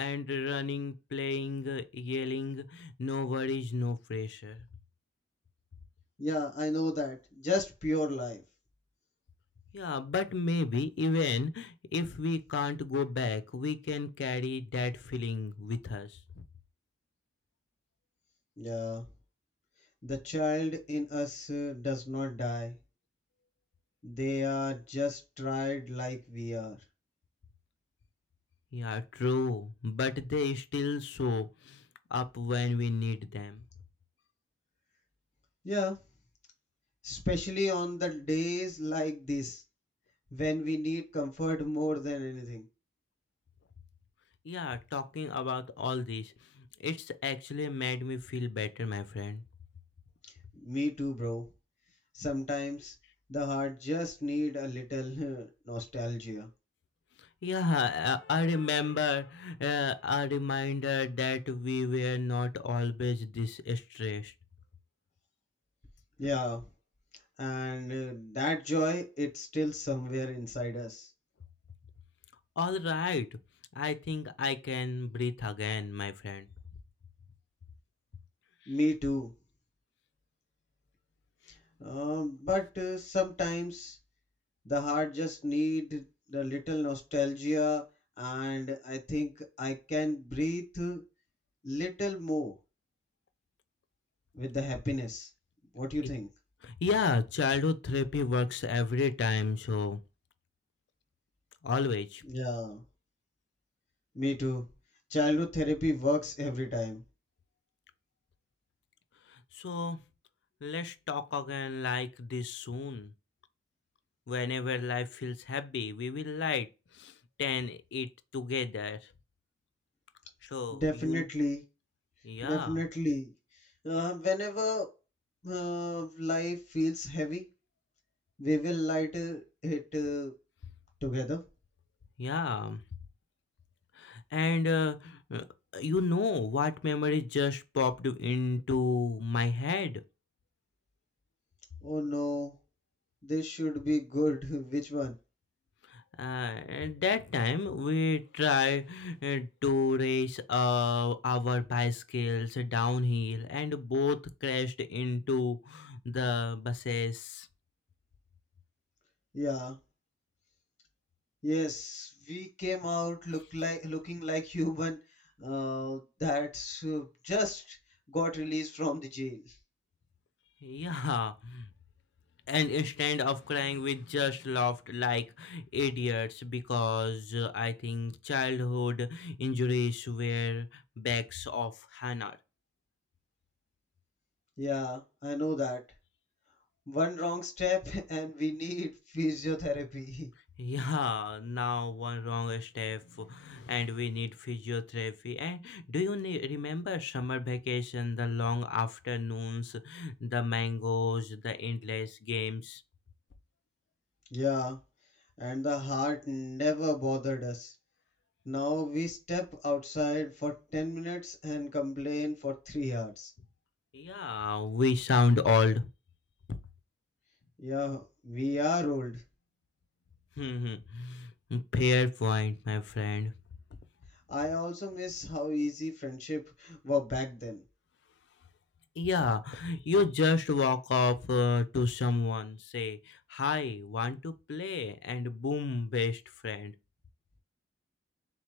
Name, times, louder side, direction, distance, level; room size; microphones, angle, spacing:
voice 1, 0.0-4.6 9.7-16.1 28.7-31.8 32.1-33.6 44.4-49.4 57.4-64.3 72.6-73.3 73.8-76.5 96.6-100.0 101.6-102.2 109.5-110.0 110.6-113.1 114.3-116.7 116.9-117.1 117.4-119.0 120.4-121.2 122.2-122.8 132.2-132.8 134.0-135.4 135.7-140.0 145.9-157.5 170.6-171.7 172.5-182.4 190.6-202.8 213.9-215.9 220.4-223.3 229.0-236.7, left 4 dB, 65° left, 0.4 m, -31 dB
voice 2, 6.2-8.4 18.6-19.1 20.0-22.8 24.0-26.8 35.6-36.0 37.0-39.6 40.3-42.6 50.6-51.4 52.1-52.9 53.3-56.5 66.2-66.6 67.4-71.1 78.7-79.3 81.8-84.0 84.6-86.0 86.3-87.8 88.2-89.3 89.6-91.0 91.6-92.5 94.3-95.3 95.7-96.3 102.3-102.8 104.1-104.7 105.1-107.0 120.7-121.6 122.4-123.3 123.8-124.9 125.4-127.4 128.4-130.3 131.0-131.4 141.8-142.5 143.2-145.1 159.3-159.8 161.4-165.0 165.4-167.8 168.1-169.6 184.6-185.8 186.9-190.3 204.3-204.8 205.4-207.7 208.4-213.3 217.6-219.2 224.3-227.6, left 2 dB, 40° left, 0.8 m, -32 dB
3.6 x 3.1 x 2.9 m
head